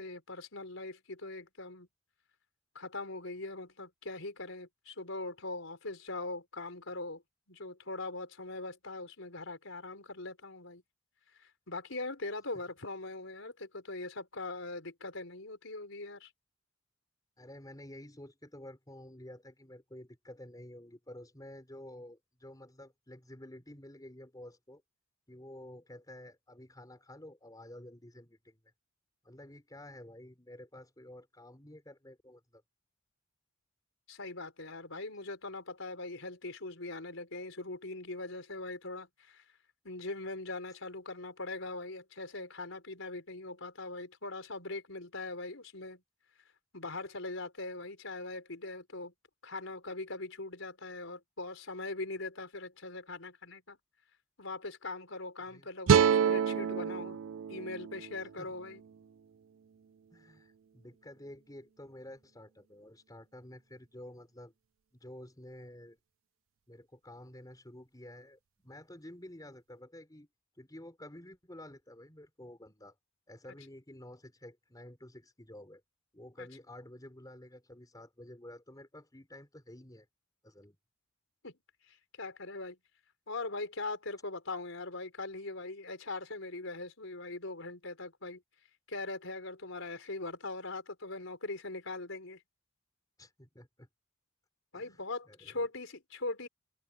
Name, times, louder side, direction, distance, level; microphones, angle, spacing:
voice 1, 0.0-1.9 2.7-7.2 7.5-10.8 11.4-16.3 34.1-39.4 39.8-46.0 46.7-49.1 49.4-53.8 54.4-57.2 57.5-58.8 76.4-76.5 81.4-81.6 81.9-82.8 83.3-88.4 88.9-92.4 94.7-96.5, left 2 dB, 75° left, 4.6 m, -41 dB
voice 2, 17.4-24.8 25.3-28.6 29.2-32.6 55.5-55.7 58.4-58.5 60.1-64.5 64.9-66.0 66.7-70.3 70.6-72.9 73.3-75.8 76.1-80.1 80.4-80.8 93.2-93.9 94.7-95.6, left 1 dB, 20° left, 4.7 m, -51 dB
sound 1, 55.9-59.1, right 7 dB, 75° right, 0.4 m, -28 dB
head